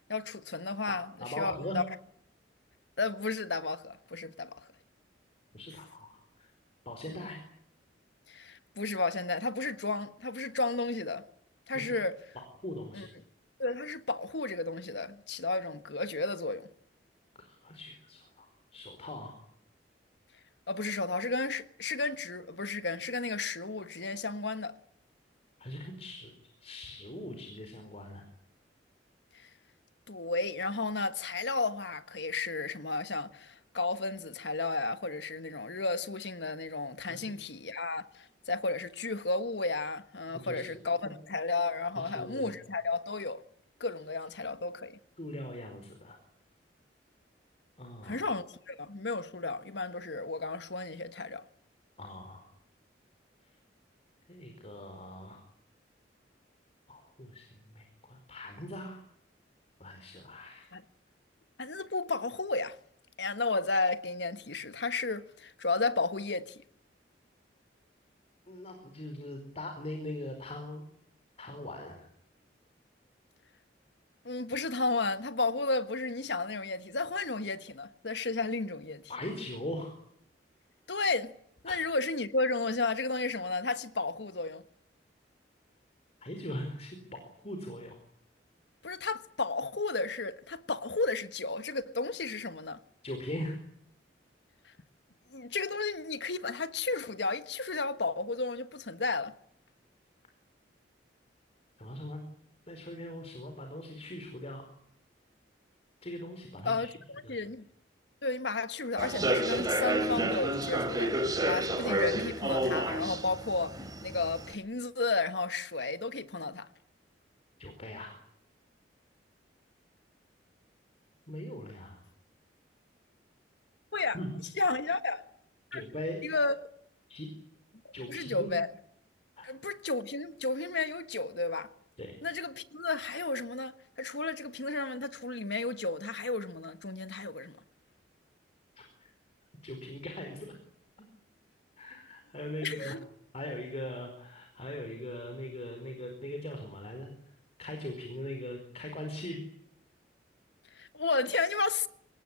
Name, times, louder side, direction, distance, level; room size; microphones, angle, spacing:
voice 1, 0.1-1.1 1.4-1.8 3.0-4.7 7.1-7.2 8.3-11.2 11.7-12.2 12.9-13.1 13.6-16.7 20.7-24.8 29.3-29.5 30.1-43.4 43.8-45.0 48.0-51.4 60.7-60.8 61.6-62.8 63.2-66.6 74.2-79.1 80.9-81.3 81.6-84.6 88.8-92.8 94.6-94.7 95.3-99.3 106.6-107.7 108.2-111.1 111.4-113.7 114.0-116.7 123.9-124.2 124.6-125.2 125.7-125.8 126.2-126.5 128.1-128.7 129.4-131.7 132.2-137.6 142.6-143.1 150.7-151.9, left 3 dB, 70° left, 1.4 m, -33 dB
voice 2, 0.9-1.8 5.5-6.5 6.8-7.4 11.7-11.9 12.6-13.1 17.3-19.3 25.6-26.3 26.6-28.2 37.1-37.3 40.3-40.6 42.0-42.5 45.2-46.2 47.8-48.2 52.0-52.5 54.3-55.4 56.9-59.0 59.8-60.7 68.5-70.9 71.4-72.1 79.1-80.0 81.7-81.8 86.2-88.0 93.0-93.6 101.8-102.2 102.7-104.7 106.0-106.9 107.2-107.4 117.6-118.2 121.3-122.0 124.1-124.3 125.7-126.2 127.1-127.3 127.9-128.5 129.4-129.5 132.0-132.2 138.8-139.1 139.6-140.5 141.8-143.0 143.3-147.1 147.6-149.4, left 1 dB, 35° left, 4.8 m, -41 dB
Human voice / Subway metro underground, 109.0-114.5, right 1 dB, 20° right, 3.2 m, -30 dB
25.0 x 20.5 x 9.8 m
head